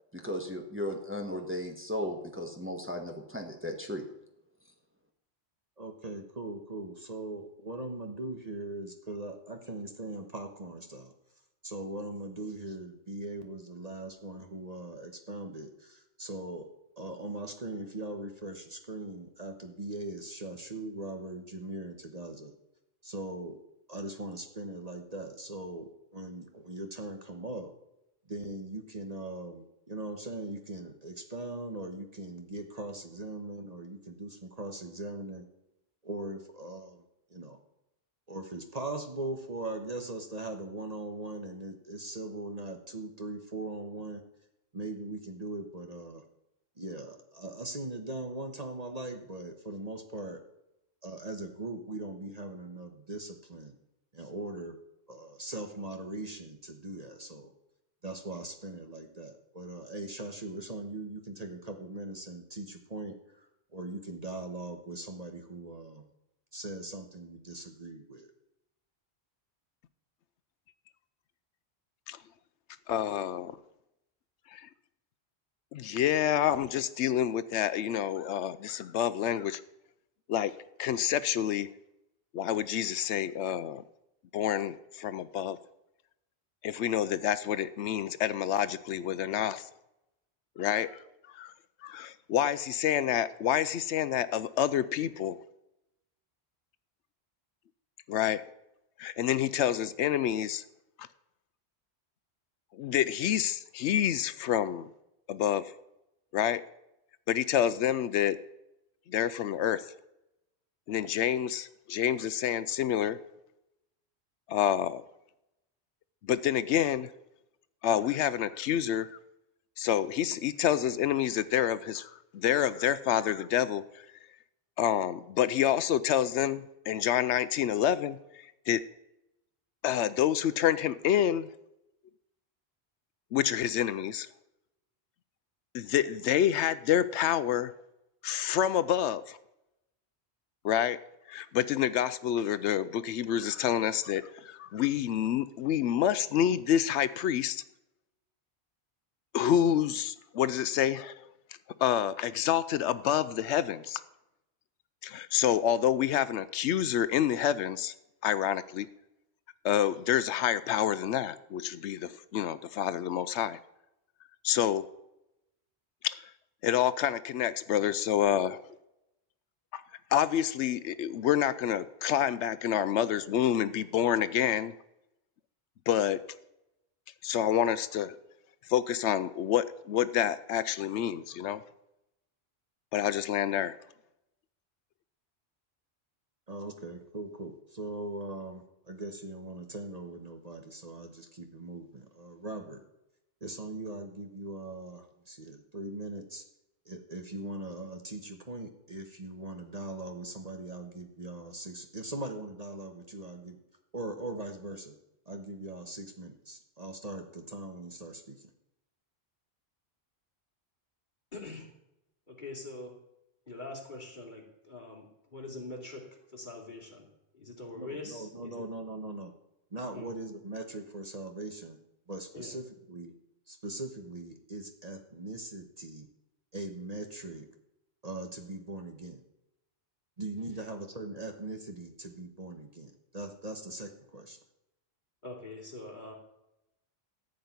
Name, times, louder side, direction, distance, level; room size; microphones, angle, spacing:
voice 1, 0.1-4.0, left 1 dB, 10° right, 1.5 m, -36 dB
voice 2, 5.8-11.1 11.6-16.7 17.0-22.5 23.0-23.6 23.9-27.7 28.3-35.5 36.0-37.0 37.3-37.6 38.3-44.2 44.7-46.2 46.8-50.4 51.0-53.8 54.1-54.8 55.1-57.5 58.0-63.5 63.7-66.1 66.5-68.3 186.5-192.8 193.4-196.4 196.8-203.6 203.9-204.9 205.3-208.5 217.7-219.3 219.7-221.8 222.1-223.1 223.5-226.1 226.5-227.5 228.0-229.2 230.2-234.4, right 2 dB, 35° right, 1.3 m, -40 dB
voice 3, 72.9-73.6 74.5-74.7 75.7-79.6 80.3-80.5 80.8-81.7 82.3-83.8 84.3-85.6 86.6-89.7 90.6-90.9 91.3-91.5 91.8-95.4 98.1-98.4 99.0-100.6 102.7-104.9 105.3-105.6 106.3-106.6 107.3-108.4 109.1-109.8 110.9-113.2 114.5-115.0 116.2-117.1 117.8-119.2 119.8-124.1 124.8-128.8 129.8-131.5 133.3-134.3 135.7-137.7 138.2-139.4 140.6-141.0 141.3-147.6 149.3-151.1 151.8-154.0 155.0-157.9 158.2-158.9 159.6-163.6 164.4-164.9 166.0-166.3 166.6-168.6 169.7-169.8 170.1-174.7 175.9-176.2 177.2-178.2 178.7-181.6 182.9-183.8, left 10 dB, 85° left, 0.9 m, -28 dB
voice 4, 211.3-211.7 212.3-212.9 213.5-216.0 216.3-217.1 217.3-218.6 219.9-220.1 222.3-222.5 235.2-236.1, left 2 dB, 45° left, 3.2 m, -43 dB
14.5 x 5.3 x 9.5 m
omnidirectional pair, 1.1 m